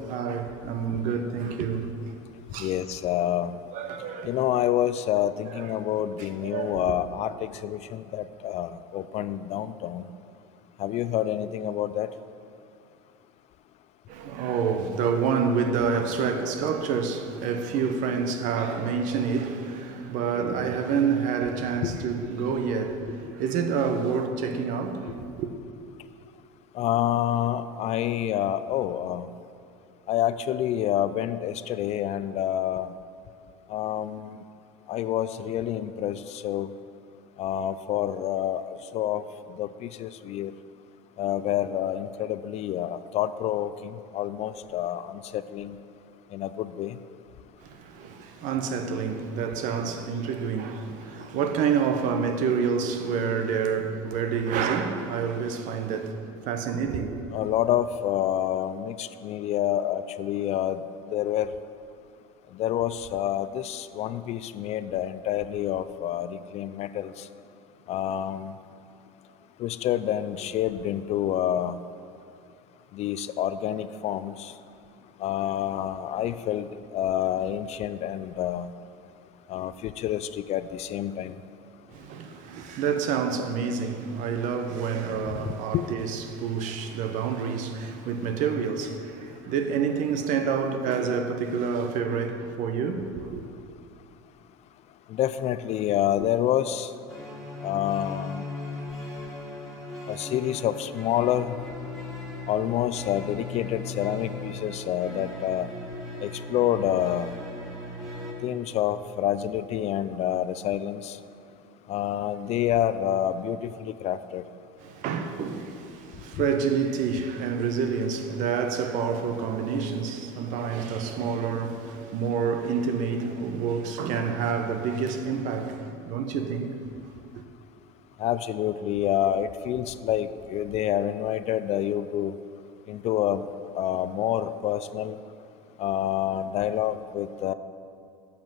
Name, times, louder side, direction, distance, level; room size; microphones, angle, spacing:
voice 1, 0.1-1.9 2.5-2.7 3.7-4.3 5.5-5.7 6.2-6.9 14.1-25.5 47.6-57.2 81.9-93.4 114.8-126.9, right 6 dB, 60° right, 1.0 m, -28 dB
voice 2, 2.6-3.6 4.3-10.1 10.8-12.1 21.8-21.9 26.8-29.3 30.1-32.9 33.7-34.4 34.9-36.7 37.4-39.3 39.6-40.5 41.2-45.8 46.3-47.0 57.3-60.8 61.1-61.5 62.5-67.1 67.9-68.5 69.6-71.8 72.9-74.5 75.2-78.7 79.5-81.3 85.4-85.9 95.1-96.9 97.6-98.4 100.1-101.5 102.5-105.7 106.2-107.3 108.4-111.2 111.9-114.4 128.2-132.3 132.9-133.4 133.7-135.2 135.8-137.5, left 11 dB, 45° left, 0.4 m, -28 dB
sound 1, 97.1-108.3, left 2 dB, ahead, 2.4 m, -38 dB
8.8 x 5.9 x 7.7 m
supercardioid pair, 95°, 15 cm